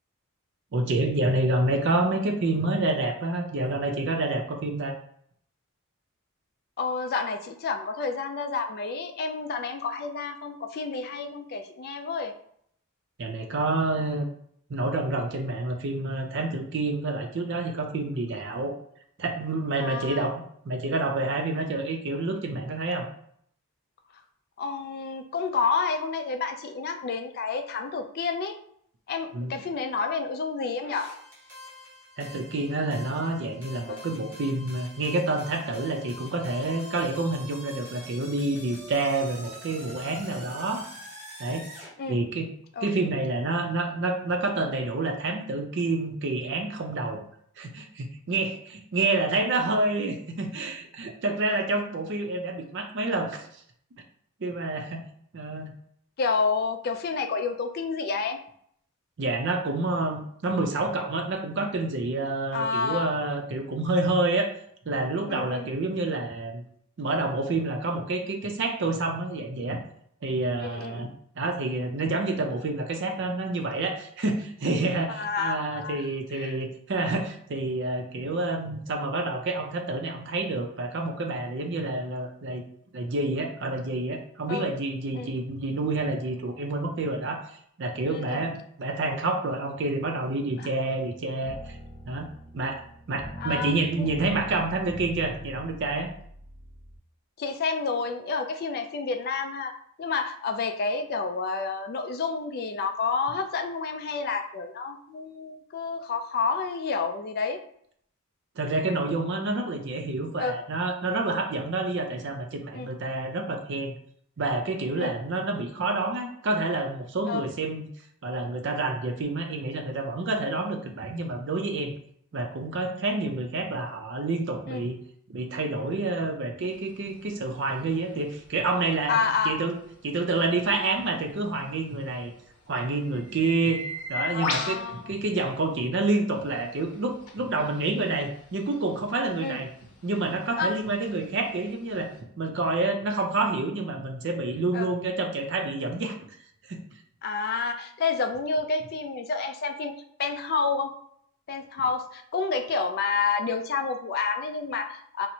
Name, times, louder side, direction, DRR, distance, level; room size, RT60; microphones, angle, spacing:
voice 1, 0.7-5.0 13.2-14.3 14.7-18.8 19.2-23.1 29.3-29.5 32.2-40.8 41.4-41.6 42.0-42.5 42.8-47.2 47.6-53.5 54.4-55.0 55.3-55.7 59.2-64.5 64.9-66.6 67.0-69.8 70.2-82.6 82.9-87.4 87.8-91.8 92.1-92.3 92.5-96.1 108.6-113.9 114.4-117.9 118.2-121.9 122.3-125.0 125.3-129.8 130.0-132.3 132.7-139.7 140.0-142.1 142.4-146.2 146.7-146.8, right 2 dB, 55° right, 4 dB, 0.5 m, -28 dB
voice 2, 6.8-12.3 19.8-20.3 24.6-28.6 29.1-31.1 33.9-34.0 42.0-42.2 42.8-42.9 56.2-58.4 62.5-63.2 65.3-65.7 70.6-71.1 75.1-76.0 76.3-76.6 84.5-84.7 85.1-85.3 88.1-88.4 90.6-90.7 93.4-93.7 94.0-94.1 97.4-99.7 100.0-107.6 110.4-110.5 112.7-112.9 115.0-115.1 117.3-117.4 124.7-124.8 129.1-129.6 134.3-135.1 139.4-139.6 140.6-140.7 144.7-144.9 147.2-149.9 150.2-150.9 151.5-155.3, left 4 dB, 45° left, 6 dB, 0.3 m, -29 dB
sound 1, 30.8-41.9, left 1 dB, 10° right, 1.0 m, -45 dB
sound 2, 91.5-97.0, equal, 10° left, 0.7 m, -43 dB
sound 3, 126.6-135.9 136.3-142.2, left 2 dB, 85° left, 0.7 m, -40 dB
4.3 x 2.0 x 2.7 m, 0.66 s
head